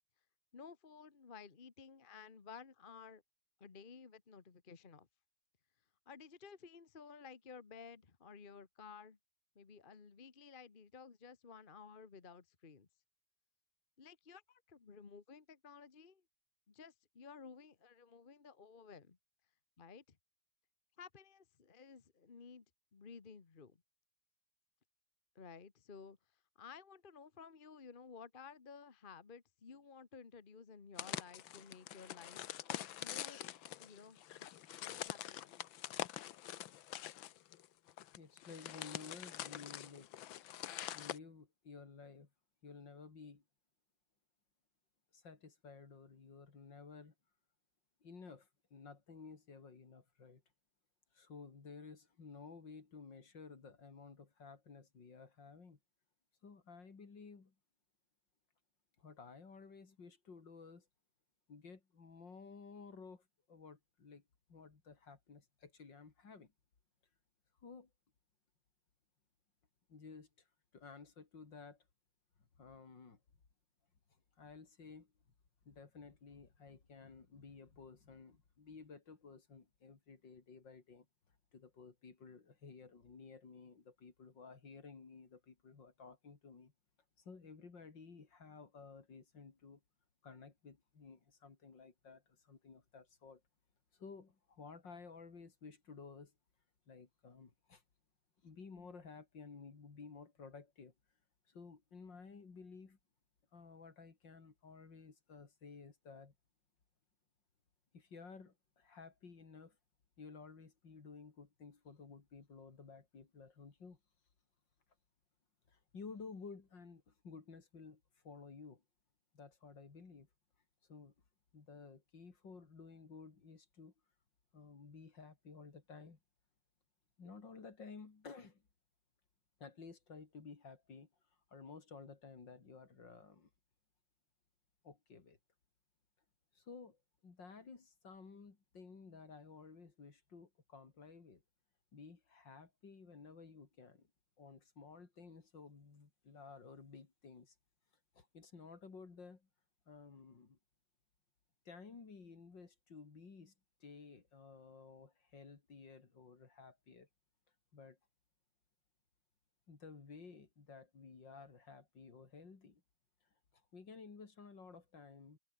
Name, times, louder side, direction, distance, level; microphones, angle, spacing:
voice 1, 0.5-3.2 3.6-5.1 6.1-9.2 9.5-12.9 14.0-16.2 16.7-19.2 19.8-20.2 21.0-22.6 22.9-23.8 25.3-26.2 26.6-32.4 33.0-33.4 33.8-34.5 34.8-35.5, left 5 dB, 30° left, 1.3 m, -55 dB
sound 1, 31.0-41.2, left 13 dB, 85° left, 1.7 m, -45 dB
voice 2, 38.2-40.1 40.9-42.3 42.6-43.4 45.1-47.1 48.0-50.4 51.1-55.8 56.4-57.5 59.0-60.9 61.5-64.2 64.5-66.5 67.6-67.9 69.9-70.5 70.7-71.9 72.4-73.2 74.4-75.1 75.7-81.1 81.5-86.7 87.2-89.8 90.2-93.4 93.9-96.3 96.9-97.8 98.4-100.9 101.5-103.0 103.5-106.3 107.9-109.8 110.2-114.0 115.7-118.8 119.3-120.3 120.9-121.1 121.5-123.9 124.5-126.2 127.2-128.6 129.6-131.1 131.5-133.5 134.8-135.4 136.5-141.4 141.9-144.1 144.4-147.6 148.1-149.5 149.9-150.6 151.7-153.5 153.8-157.1 157.7-158.0 159.7-162.8 163.5-165.4, left 4 dB, 65° left, 3.7 m, -54 dB
omnidirectional pair, 2.1 m